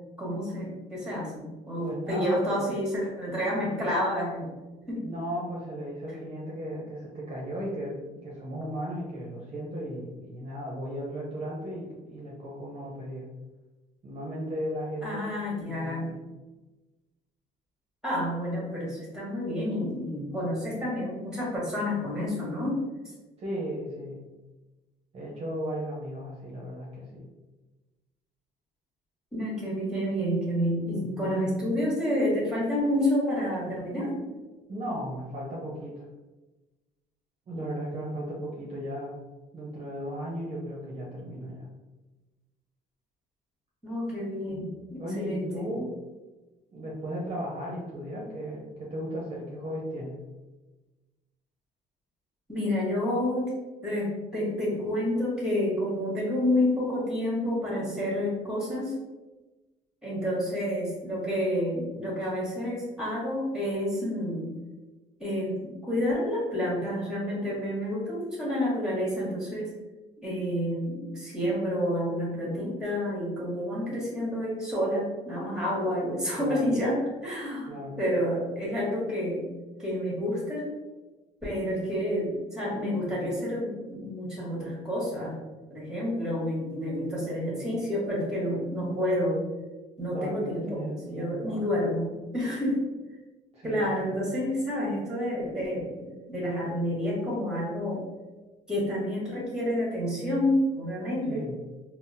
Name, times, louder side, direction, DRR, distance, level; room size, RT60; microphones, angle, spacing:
voice 1, 0.2-4.5 4.9-5.1 15.0-16.1 18.0-22.8 29.3-34.2 43.8-45.6 52.5-53.5 53.8-59.0 60.0-64.5 65.2-69.7 70.2-79.5 79.8-80.7 81.4-85.4 85.7-89.4 90.0-92.1 92.3-92.9 93.6-98.1 98.7-101.5, left 1 dB, 5° right, -5 dB, 1.3 m, -29 dB
voice 2, 1.8-2.6 3.7-3.9 5.0-13.2 14.0-15.2 15.6-16.2 20.5-20.8 23.4-24.2 25.1-27.2 30.9-31.4 34.7-36.1 37.5-39.2 39.5-41.7 44.5-45.9 46.7-50.2 76.4-76.7 77.7-78.0 90.1-91.7 93.5-94.2 101.3-101.6, equal, 40° right, -4 dB, 0.7 m, -36 dB
3.8 x 2.0 x 2.7 m, 1.2 s
cardioid pair, 110°, 17 cm